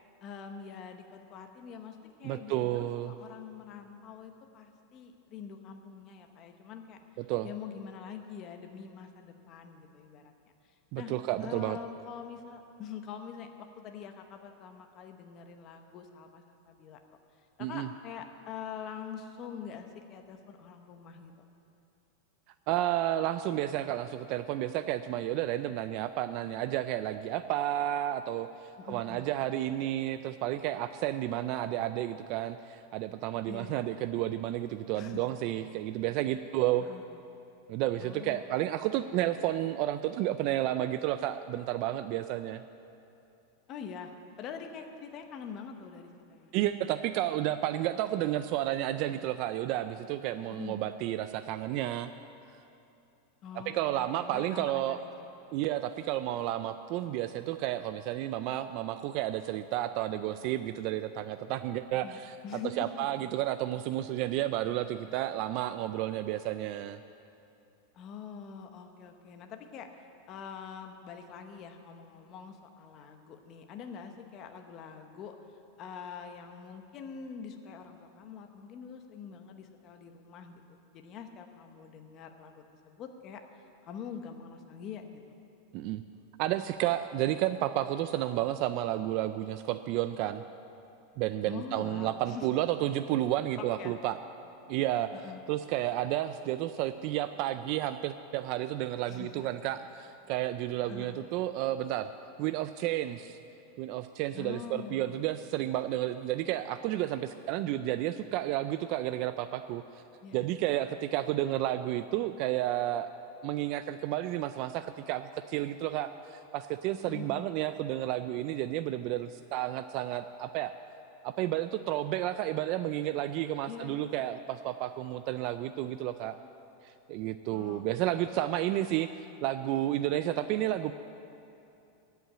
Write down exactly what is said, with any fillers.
Mmm, ya dikuat-kuatin ya, maksudnya kayak gimana sih Betul. orang merantau itu pasti rindu kampungnya ya, Kak, ya, cuman kayak ya Betul. mau gimana lagi ya demi masa depan gitu ibaratnya. Nah, Betul, Kak, betul banget. eee, kalau misal kalau misalnya waktu tadi ya Kakak pertama kali dengerin lagu Salma Salsabila tuh, Kakak Mhm. kayak, eee, langsung nggak sih kayak telepon orang rumah gitu? Eee, langsung biasanya, Kak, langsung ke telepon biasa kayak cuma ya udah random nanya apa, nanya aja kayak lagi apa, atau ke Mhm mana aja mhm. hari ini, terus paling kayak absen di mana adik-adik gitu kan, adik pertama di Iya mana, iya. adik kedua di mana, gitu-gituan doang sih, kayak gitu, biasanya gitu. Heeh heeh. Udah habis itu kayak Oh. paling aku tuh nelpon orang tua tuh nggak pernah yang lama gitu loh, Kak, bentar banget biasanya. Oh iya? Padahal tadi kayak ceritanya kangen banget tuh dari ceritanya. Iya, tapi kalau udah paling nggak tuh aku denger suaranya aja gitu loh, Kak, ya udah habis itu kayak Mhm. mengobati rasa kangennya. Tapi kalau Oke, lama jadi paling kangen kalau aja gitu. iya, tapi kalau mau lama pun biasanya tuh kayak kalau misalnya nih mama mamaku kayak ada cerita atau ada gosip gitu dari tetangga-tetangga Mhm. atau siapa gitu kan, atau musuh-musuhnya dia barulah tuh kita lama ngobrolnya biasanya. Oh, oke oke. Nah tapi kayak, eee, balik lagi ya ngomong-ngomong soal lagu nih, ada nggak sih kayak lagu-lagu, eee, yang mungkin disukai orang tua kamu atau mungkin dulu sering banget disetel di rumah gitu, jadinya setiap kamu dengar lagu tersebut kayak kamu gampang nostalgia gitu? Mhm. Ada sih, Kak, jadi kan papaku tuh seneng banget sama lagu-lagunya Scorpions kan, band-band Oh, tahun wow. delapan puluh atau tujuh puluhan gitu Rock aku ya? lupa. Iya, Mhm. terus kayak ada dia tuh setiap pagi hampir setiap hari tuh denger lagu itu kan, Kak, kayak judul lagunya Heeh. itu tuh, eee, bentar, Wind of Change Wind of Change tuh dari Oh. Scorpions, tuh dia sering banget denger jadi kayak aku juga sampai sekarang juga jadinya suka lagu itu, Kak, gara-gara papaku. Iya Jadi iya. kayak ketika aku denger lagu itu kayak mengingatkan kembali nih masa-masa ketika aku kecil gitu loh, Kak. Pas kecil sering banget Mmm. nih aku denger lagu ini jadinya bener-bener sangat-sangat apa ya, apa ibaratnya tuh throwback lah, Kak, ibaratnya mengingat lagi ke masa Iya dulu iya. kayak pas papaku muterin lagu itu gitu loh, Kak, kayak gitu. Biasanya lagu itu Oke. sama ini sih, lagu Indonesia tapi ini lagu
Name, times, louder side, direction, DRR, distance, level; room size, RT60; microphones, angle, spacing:
voice 1, 0.2-10.3 10.7-17.0 17.6-21.3 28.8-29.3 33.5-33.9 34.9-35.2 36.8-37.0 38.0-38.9 43.7-44.1 44.4-46.5 50.5-50.8 53.4-55.3 62.0-62.2 62.4-62.9 63.2-63.3 67.9-70.0 70.3-75.4 75.8-85.2 91.4-92.5 93.5-94.0 95.1-95.4 99.1-99.5 100.8-101.2 104.3-105.2 110.2-110.5 117.1-117.5 123.7-124.0 127.5-128.4, left 7 dB, 35° left, 5 dB, 0.9 m, -45 dB
voice 2, 2.2-3.1 7.2-7.5 10.9-11.8 17.6-17.9 22.7-36.9 37.7-42.6 46.5-52.1 53.5-55.0 55.5-67.0 85.7-86.0 86.4-90.4 91.2-94.2 94.7-95.1 95.5-102.1 102.4-103.4 103.8-110.0 110.3-113.1 113.4-120.7 121.2-126.4 126.8-130.9, right 13 dB, 45° right, 11 dB, 0.3 m, -31 dB
15.0 x 5.7 x 8.6 m, 2.8 s
supercardioid pair, 155°, 0 cm